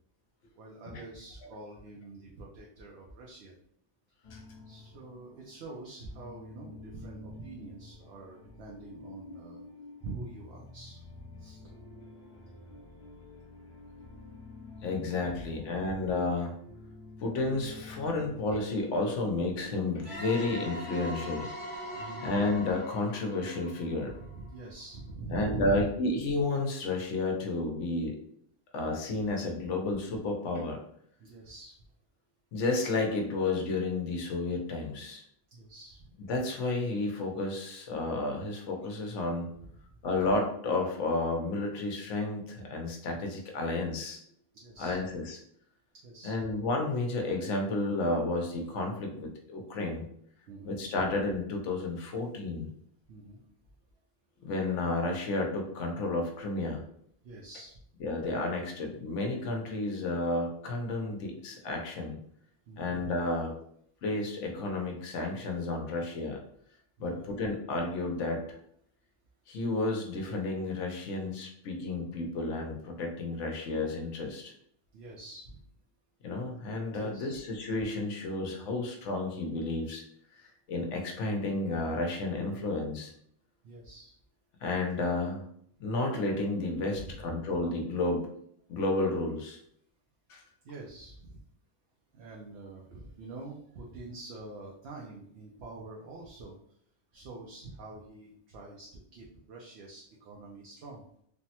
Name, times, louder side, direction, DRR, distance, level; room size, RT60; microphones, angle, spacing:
voice 1, 0.5-3.5 4.6-9.7 10.0-11.1 11.4-11.7 15.3-15.6 21.9-22.3 24.1-25.9 31.2-31.9 35.5-36.1 39.6-39.8 44.5-45.0 46.0-46.4 50.5-50.8 53.1-53.4 57.2-57.8 62.7-63.0 67.0-67.3 74.9-75.6 76.9-77.3 83.6-84.2 86.9-87.2 90.6-91.4 92.1-96.6 97.1-101.0, right 2 dB, 65° right, -2 dB, 0.8 m, -45 dB
sound 1, 4.2-21.4, left 3 dB, 40° left, 0.5 m, -49 dB
voice 2, 14.8-16.6 17.2-21.5 22.2-24.1 25.3-28.2 28.7-30.8 32.5-35.2 36.3-39.5 40.0-44.2 44.8-45.4 46.2-50.1 50.6-52.7 54.4-56.8 58.0-62.2 62.8-63.5 64.0-66.4 67.0-68.4 69.5-74.5 76.2-80.0 80.4-83.1 84.6-85.4 85.8-88.3 88.7-89.6 90.3-90.4, left 2 dB, 80° left, 2 dB, 1.0 m, -31 dB
sound 2, 20.0-24.6, equal, 10° right, 0.8 m, -41 dB
3.3 x 2.0 x 2.8 m, 0.67 s
omnidirectional pair, 1.2 m